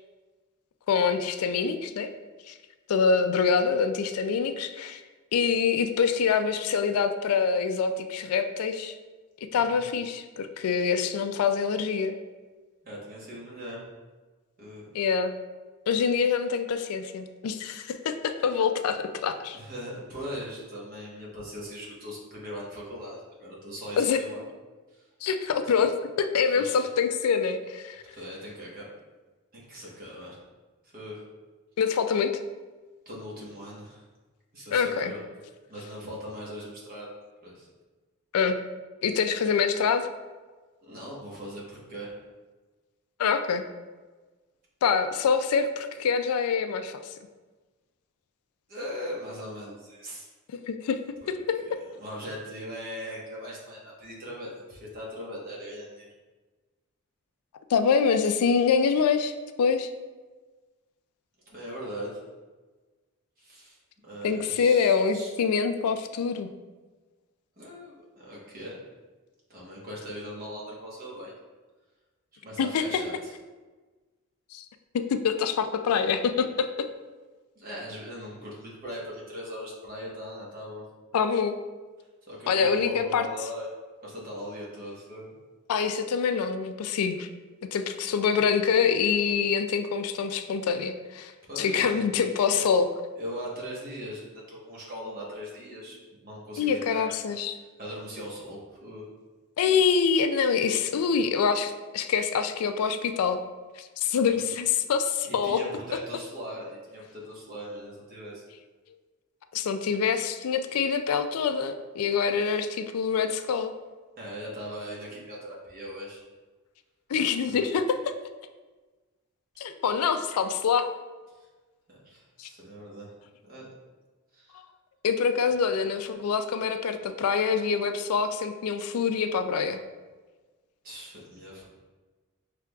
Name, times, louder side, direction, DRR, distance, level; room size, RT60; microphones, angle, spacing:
voice 1, 0.9-2.1 2.5-2.6 2.9-5.0 5.3-9.0 9.5-12.2 14.9-15.3 15.9-19.6 24.0-24.2 25.2-28.0 31.8-32.3 34.7-35.1 38.3-38.6 39.0-40.1 43.2-43.7 44.8-47.0 50.6-51.0 51.3-51.8 57.7-59.9 64.2-66.5 72.6-73.0 74.5-74.6 74.9-76.9 81.1-81.6 82.5-83.3 85.7-87.3 87.7-92.9 96.6-97.6 99.6-103.4 104.0-105.6 109.5-113.7 117.1-118.1 119.6-120.9 122.4-122.5 124.5-124.6 125.0-129.8, left 6 dB, 85° left, 9 dB, 0.3 m, -25 dB
voice 2, 12.8-13.8 14.6-14.9 19.5-24.4 24.9-25.0 25.6-25.7 26.5-26.9 28.1-28.9 29.5-30.4 30.9-31.2 33.0-34.0 34.5-35.2 35.7-37.1 37.4-37.7 40.8-42.2 48.7-50.3 51.2-51.3 51.6-56.1 61.5-62.2 63.4-63.8 64.0-65.3 67.6-68.7 69.5-71.3 72.4-73.3 77.6-80.8 82.3-83.7 84.0-85.3 91.5-92.0 92.6-92.7 93.2-96.0 96.2-97.1 97.6-99.1 104.2-104.6 105.2-108.4 112.3-112.5 114.2-116.2 117.4-117.7 121.4-121.5 121.9-123.1 123.4-123.7 124.3-124.6 125.4-125.5 130.8-131.6, equal, 40° right, -4 dB, 1.2 m, -40 dB
5.9 x 3.3 x 2.3 m, 1.3 s
head